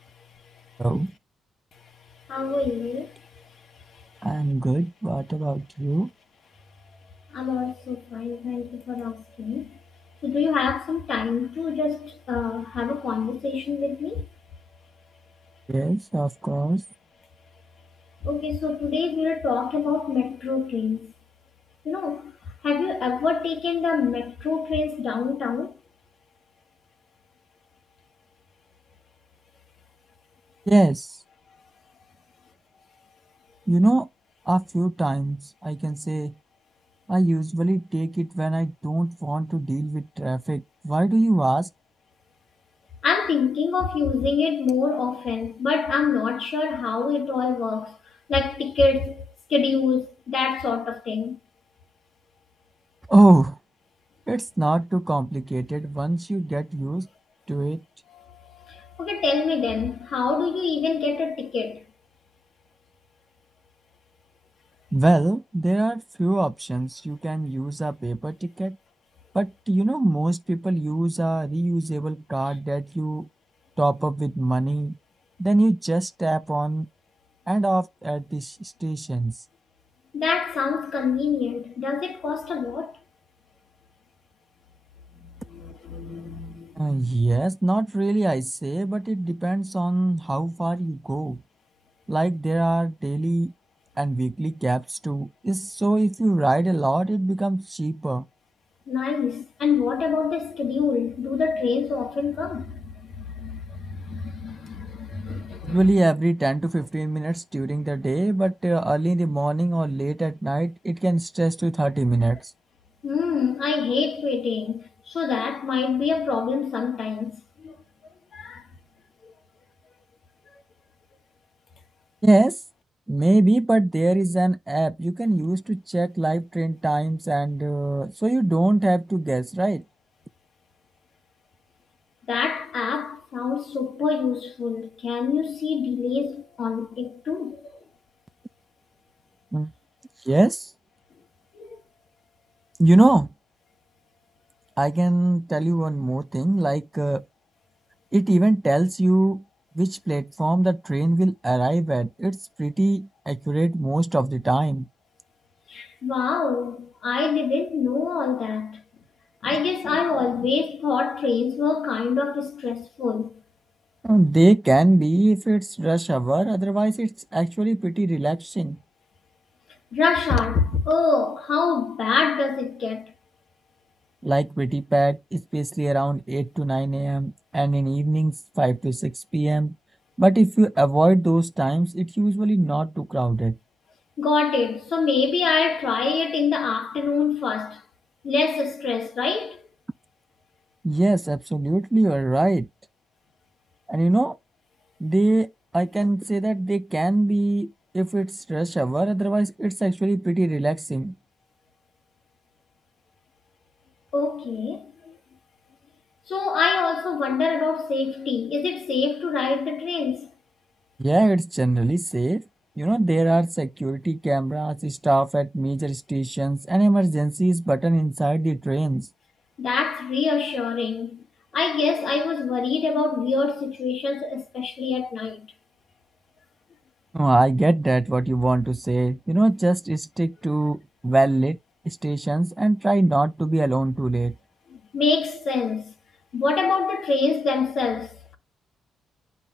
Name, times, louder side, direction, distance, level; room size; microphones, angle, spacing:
voice 1, 0.8-1.1 4.2-6.1 15.7-16.8 30.7-31.1 33.7-34.1 34.5-36.3 37.1-41.7 53.1-53.6 54.3-57.1 57.5-57.8 64.9-68.8 69.3-73.3 73.8-74.9 75.4-76.9 77.5-79.3 86.8-91.4 92.1-93.5 94.0-98.2 105.7-112.4 122.2-122.6 123.1-129.8 139.5-139.7 140.3-140.7 142.8-143.3 144.8-147.2 148.1-149.4 149.7-154.9 164.0-168.8 174.2-179.8 180.2-183.6 190.8-192.7 193.9-194.4 195.0-201.1 211.0-212.4 212.8-219.1 227.1-231.6 231.9-234.4, right 2 dB, 15° right, 0.5 m, -22 dB
voice 2, 2.3-3.2 7.3-9.8 10.2-14.3 18.2-21.1 21.9-22.3 22.6-25.7 43.0-48.0 48.3-49.2 49.5-51.4 58.7-61.8 80.1-82.9 85.5-86.7 98.9-105.8 113.0-117.7 118.3-118.6 132.3-137.7 141.6-141.8 155.7-158.8 159.4-163.3 169.9-173.1 184.2-187.8 188.2-189.6 204.1-204.9 206.3-210.3 219.6-221.2 221.5-225.5 234.7-235.9 236.3-238.4, left 5 dB, 60° left, 1.8 m, -25 dB
9.8 x 5.4 x 2.3 m
cardioid pair, 90°, 0 cm